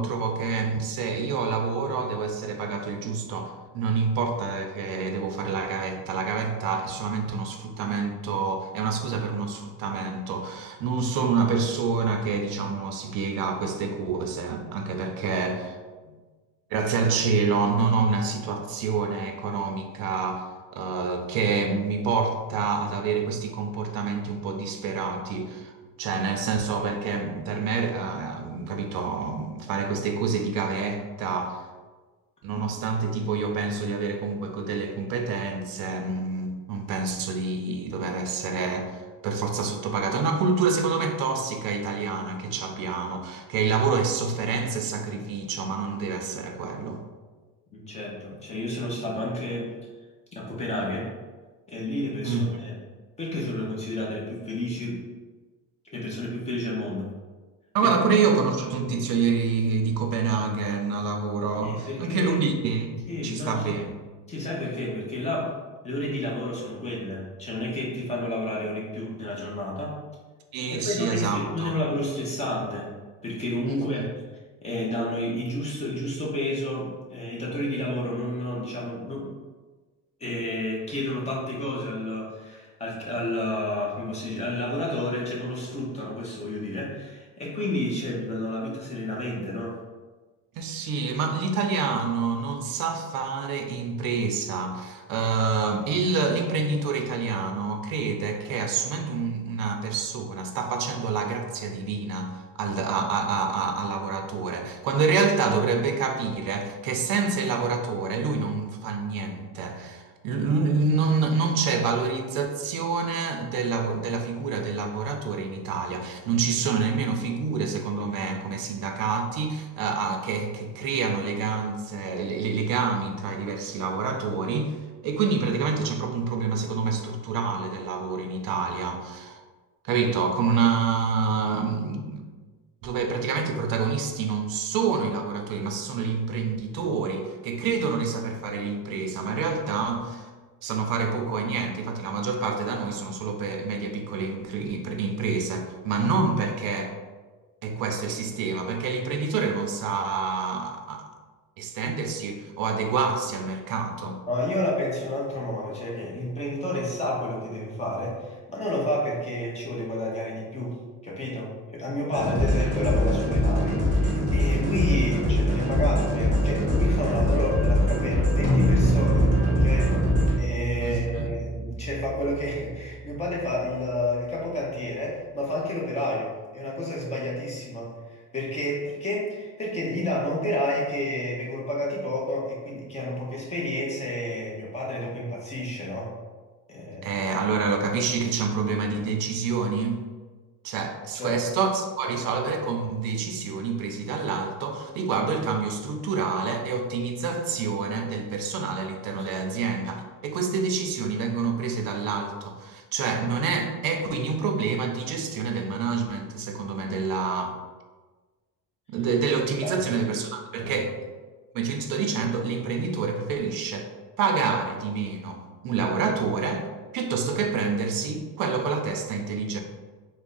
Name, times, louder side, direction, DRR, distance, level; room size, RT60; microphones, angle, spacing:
voice 1, 0.0-15.8 16.7-20.4 20.7-25.7 26.0-31.6 32.4-47.0 52.2-52.5 57.7-63.9 70.5-71.7 73.7-74.1 90.6-124.8 125.0-129.4 129.8-132.3 132.8-140.3 140.6-146.9 147.6-151.1 151.6-154.2 170.8-171.3 187.0-190.0 190.6-207.6 208.9-211.1 211.5-213.9 214.2-216.7 216.9-219.6, right 5 dB, 80° right, 5 dB, 0.6 m, -27 dB
voice 2, 47.7-49.7 50.3-51.1 51.7-52.8 53.2-55.0 55.9-57.1 57.8-57.9 61.6-62.4 63.1-63.7 64.3-65.6 65.8-70.0 70.7-72.9 73.2-74.1 74.6-79.3 80.2-89.8 154.3-169.9 170.4-186.1 186.7-187.1 191.1-191.3 199.2-199.3 209.6-209.8 210.6-210.7, left 1 dB, 20° left, -3 dB, 0.6 m, -30 dB
sound 1, 162.1-170.3, left 1 dB, 20° right, 0.7 m, -23 dB
sound 2, 168.4-173.0, right 2 dB, 45° left, 0.9 m, -26 dB
3.5 x 2.1 x 3.9 m, 1.3 s
cardioid pair, 160°, 34 cm